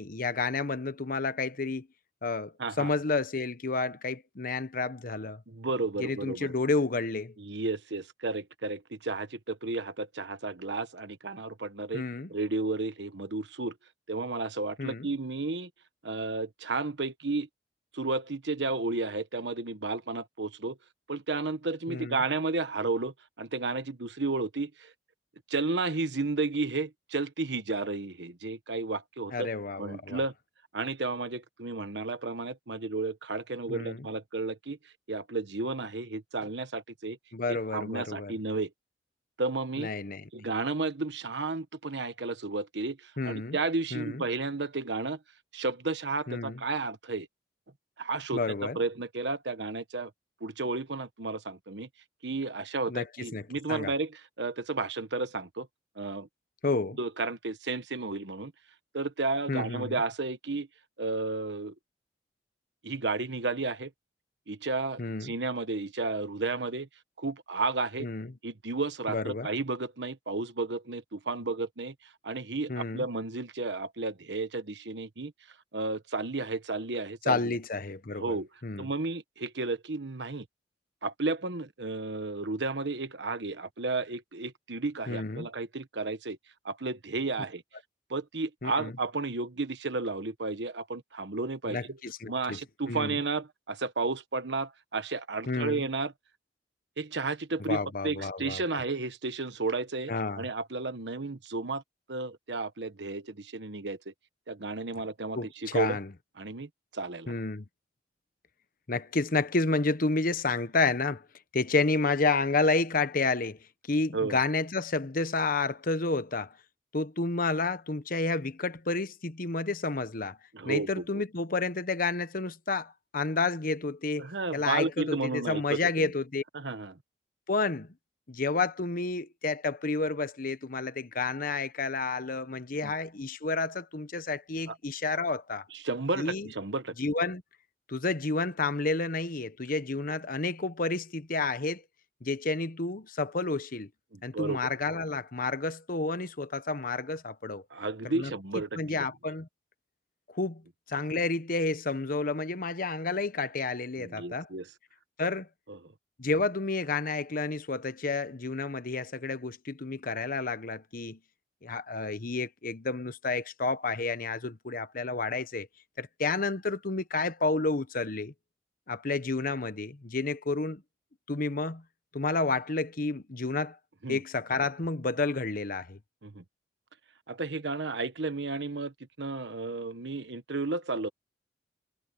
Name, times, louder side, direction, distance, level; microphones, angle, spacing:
voice 1, 0.0-1.9 2.2-5.4 6.0-7.3 11.9-12.3 14.8-15.1 21.9-22.2 29.3-30.2 33.7-34.0 37.3-38.3 39.8-40.2 43.2-43.6 43.9-44.2 46.3-46.6 48.3-48.8 52.9-53.0 53.3-53.4 53.7-53.9 56.6-57.0 59.5-60.0 65.0-65.3 68.0-68.3 69.1-69.5 72.7-73.0 77.3-78.4 78.6-78.9 85.1-85.5 88.6-88.9 91.6-92.6 92.9-93.2 95.5-95.8 97.6-98.6 100.1-100.4 105.3-106.1 107.3-107.6 108.9-111.2 111.5-113.6 113.9-116.5 116.9-120.4 120.6-124.3 124.5-126.4 127.5-127.9 128.3-135.6 136.2-136.5 137.0-137.4 137.9-141.8 142.2-143.9 144.2-147.6 148.1-148.3 148.8-149.5 150.3-150.6 150.9-154.5 155.2-155.5 156.2-161.2 161.6-165.7 166.0-168.3 168.9-170.8 171.3-171.8 172.1-173.8 174.1-176.0, left 3 dB, 50° left, 1.0 m, -30 dB
voice 2, 2.6-2.9 5.5-6.5 7.4-13.7 14.1-15.7 16.0-17.5 17.9-20.8 21.1-24.9 25.5-29.5 29.8-30.3 30.7-34.8 35.1-37.2 37.5-38.7 39.4-39.9 40.3-45.2 45.5-47.3 48.0-50.1 50.4-51.9 52.2-55.7 56.0-56.3 57.0-58.5 58.9-60.7 61.0-61.7 62.8-63.9 64.5-66.9 67.2-68.1 68.4-75.3 75.7-77.6 78.2-78.5 78.8-80.5 81.0-86.4 86.6-87.6 88.1-92.0 92.3-96.1 97.0-101.8 102.1-104.1 104.5-106.0 106.4-107.4 114.1-114.4 120.5-121.2 124.2-126.1 126.5-127.0 132.8-132.9 134.7-134.8 135.7-136.9 144.1-144.6 147.7-149.1 154.0-154.7 155.7-155.8 174.0-174.2 176.2-176.4 177.3-181.1, right 3 dB, 70° right, 1.3 m, -32 dB
head